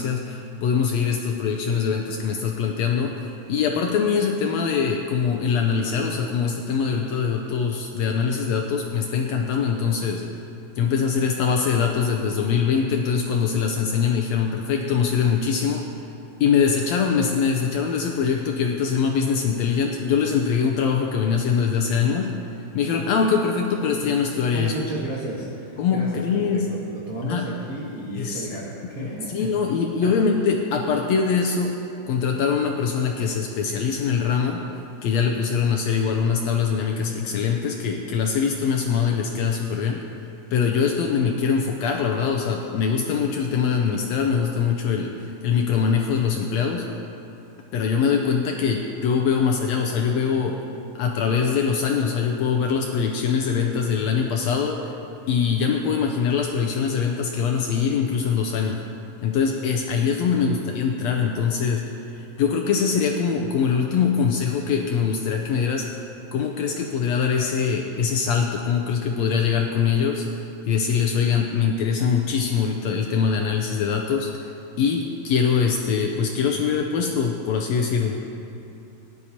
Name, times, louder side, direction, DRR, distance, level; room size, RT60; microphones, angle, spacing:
voice 1, 0.0-10.3 10.8-15.9 16.4-22.3 22.7-24.7 25.8-26.7 27.2-27.5 28.2-28.5 29.0-31.7 32.1-40.0 40.5-46.9 47.7-50.6 51.0-54.9 55.3-58.8 59.2-61.8 62.1-65.9 66.3-70.3 70.7-74.5 74.8-78.2, left 6 dB, 80° left, 2 dB, 1.6 m, -23 dB
voice 2, 24.5-29.5 30.0-30.1 60.3-60.6, right 2 dB, 55° right, -7 dB, 0.9 m, -33 dB
18.0 x 10.5 x 2.8 m, 2.8 s
omnidirectional pair, 3.6 m